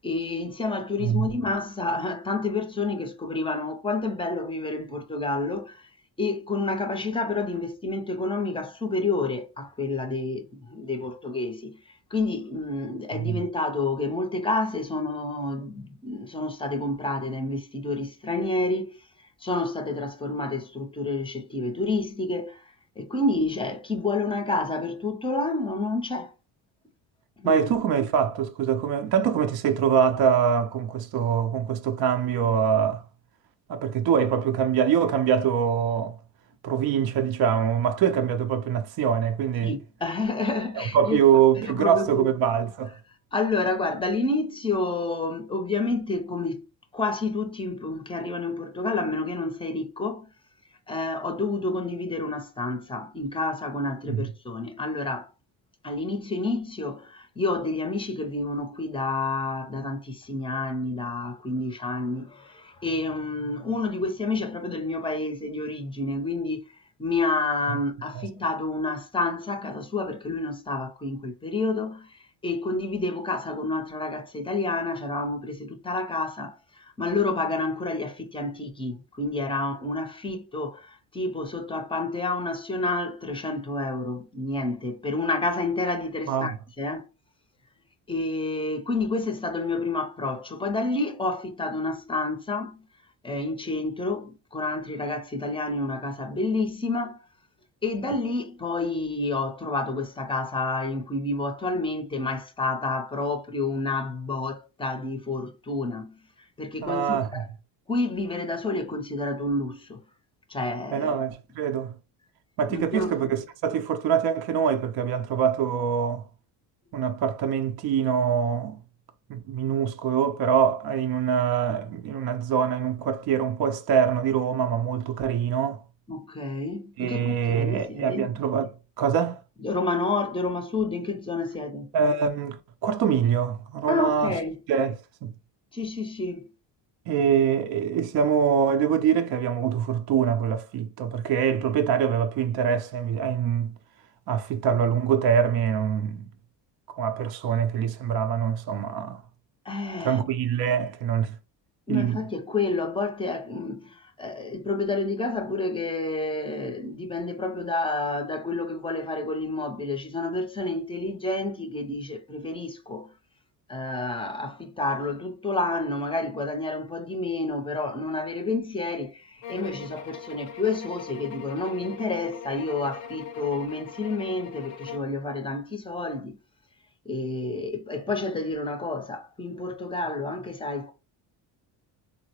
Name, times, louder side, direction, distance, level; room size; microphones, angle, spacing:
voice 1, 0.0-5.9 6.2-11.8 12.1-18.9 19.4-22.6 23.0-26.3 27.4-27.8 39.6-41.2 41.6-42.3 43.3-46.7 46.9-50.3 50.9-55.3 55.8-66.7 67.0-72.1 72.4-87.1 88.1-92.8 93.2-97.2 97.8-106.2 106.6-107.5 107.9-110.0 110.5-111.1 112.7-113.3 126.1-128.3 129.6-131.9 133.9-134.6 135.7-136.5 149.7-150.3 151.9-163.1 163.7-176.4 177.1-180.9, left 3 dB, 10° left, 0.6 m, -29 dB
voice 2, 27.4-33.0 33.7-36.2 36.6-39.7 40.8-42.9 54.1-54.3 67.7-67.8 68.2-68.3 86.3-86.6 106.8-107.4 110.9-111.9 112.6-116.2 116.9-118.8 119.3-125.8 127.0-129.4 131.9-134.4 134.7-135.0 135.2-135.3 137.1-143.7 144.3-146.3 146.9-149.2 150.0-151.4 151.9-152.2, right 8 dB, 55° right, 0.5 m, -24 dB
sound 1, 169.4-175.2, left 8 dB, 85° left, 0.7 m, -41 dB
3.8 x 2.1 x 2.9 m
cardioid pair, 105°, 45 cm